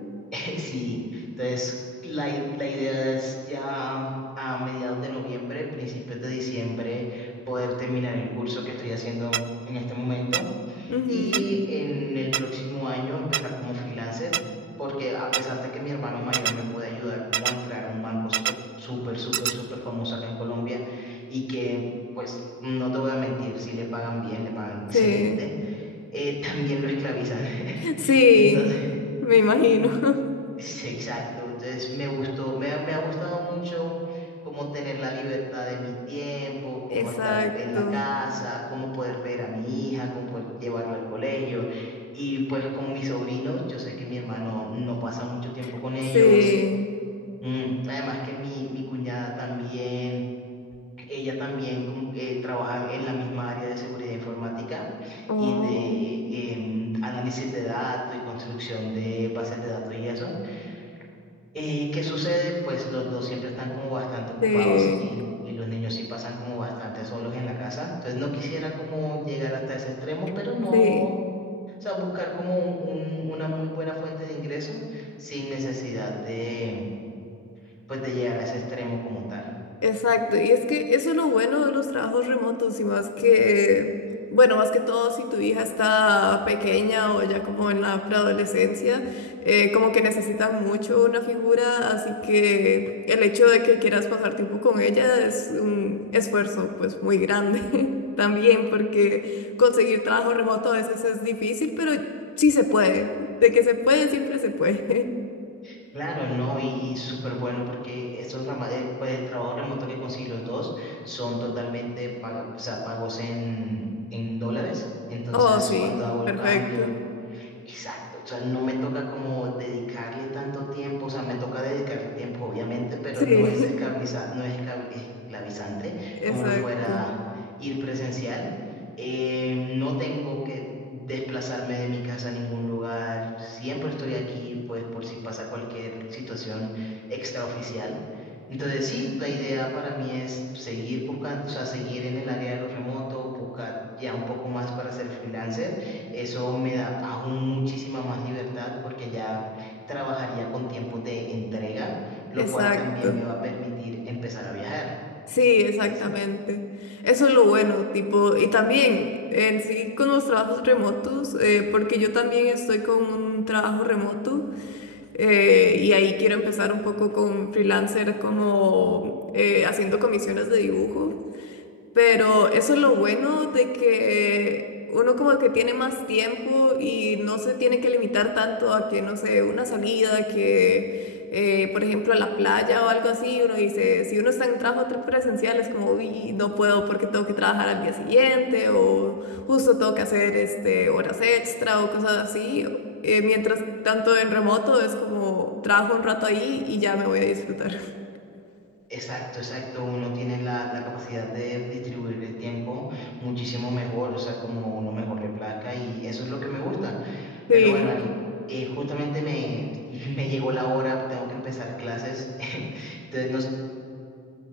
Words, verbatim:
Sí, entonces la, i- la idea es ya a mediados de noviembre, principios de diciembre, poder terminar el curso que estoy haciendo en este momento Ujú. y en el próximo año empezar como freelancer, porque a pesar de que mi hermano mayor me puede ayudar como a entrar a un banco súper, súper, súper, súper famoso acá en Colombia y que, pues, no te voy a mentir, si le pagan bien, le pagan excelente, Sí, eh, también lo esclavizan. Entonces, sí, me imagino. sí, exacto. Entonces me gustó, me, ha- me ha gustado mucho como tener la libertad de mi tiempo, como estar en la Exacto. casa, como poder ver a mi hija, como poder llevarla al colegio. Y pues con mis sobrinos, yo sé que mi hermano no pasa mucho tiempo con ellos. Sí, Mm, además que mi, mi cuñada también, ella también como que trabaja en la misma área de seguridad informática y oh, de em, análisis de datos y construcción de bases de datos y eso. Eh, ¿qué sucede? Pues los dos siempre están como bastante ocupados sí, y, y los niños sí pasan como bastante solos en la casa. Entonces no quisiera como llegar hasta ese extremo, pero no, o sí, sea, buscar como un- un- una muy buena fuente de ingreso sin necesidad de, pues de llegar a ese extremo como tal. exacto. Y es que eso es lo bueno de los trabajos remotos y más que, bueno, más que todo si tu hija está pequeña o ya como en la preadolescencia, eh, como que necesitan mucho una figura, así que el hecho de que quieras pasar tiempo con ella es un esfuerzo pues muy grande también, porque conseguir trabajo remoto a veces es difícil, pero sí se puede. De que se puede, siempre se puede. Claro, no, y, y súper bueno porque estos rama- eh, pues el trabajo remoto que consiguen los dos son totalmente paga- o sea, pagos en, en dólares. Oh, Entonces, cuando sí, hago el perfecto. cambio, exacto, o sea, no me toca como dedicarle tanto tiempo, o sea, me toca dedicarle tiempo, obviamente, pero no es Sí, esclaviza- no es esclav- esclavizante como lo exacto. fuera ir presencial. Eh, no tengo que desplazarme de mi casa a ningún lugar, siempre estoy aquí, pues, por si pasa cualquier situación extraoficial. Entonces, sí, la idea para mí es seguir buscando, o sea, seguir en el área de lo remoto, buscar ya un poco más para ser freelancer. Eso me da aún muchísima más libertad porque ya trabajaría con tiempos de entrega, lo cual también me Exacto. va a permitir empezar a viajar. Sí, Es- exactamente. Eso es lo bueno, tipo, y también en sí con los trabajos remotos, eh, porque yo también estoy con un trabajo remoto. Eh, y ahí quiero empezar un poco con freelancer como eh, haciendo comisiones de dibujo. Pero eso es lo bueno de que uno como que tiene más tiempo y no se tiene que limitar tanto a que, no sé, una salida, que, eh, por ejemplo, a la playa o algo así, uno dice, si uno está en trabajo presencial es como, uy, no puedo porque tengo que trabajar al día siguiente o justo tengo que hacer este, horas extra o cosas así. Eh, mientras tanto en remoto es como trabajo un rato ahí y ya me voy a disfrutar. Exacto, exacto. Uno tiene la, la capacidad de distribuir el tiempo muchísimo mejor, o sea, como uno mejor le plazca y eso es lo que me gusta. Pero bueno, Sí. Ali, eh, justamente me, me llegó la hora, tengo que empezar clases. Entonces, nos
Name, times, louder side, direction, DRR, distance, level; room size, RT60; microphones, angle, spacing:
voice 1, 0.3-1.7 2.0-14.4 14.8-21.8 22.2-25.8 26.1-28.9 29.7-29.9 30.6-46.5 47.4-50.2 51.1-60.9 61.5-71.1 71.8-76.9 77.9-79.5 105.6-116.9 117.3-154.9 155.8-155.9 198.9-208.1 208.5-213.4, left 1 dB, ahead, -3 dB, 4.0 m, -30 dB
sound 1, 9.3-9.4 10.3-10.4 11.3-11.4 12.3-12.4 13.3-13.4 14.3-14.4 15.3-15.4 16.3-16.5 17.3-17.5 18.3-18.5 19.3-19.5, right 10 dB, 55° right, 0.4 m, -24 dB
voice 2, 10.9-11.5 24.9-25.4 27.8-28.9 29.2-30.2 36.9-38.0 46.1-46.9 55.3-56.5 64.4-65.1 70.7-71.1 79.8-84.0 84.3-102.0 102.4-105.1 115.3-116.0 116.3-116.9 123.3-123.7 126.2-127.0 152.4-153.2 155.3-171.1 171.5-171.6 171.9-174.6 174.9-197.9 207.5-207.9, left 4 dB, 70° left, 9 dB, 0.6 m, -21 dB
18.0 x 7.2 x 7.7 m, 2.6 s
head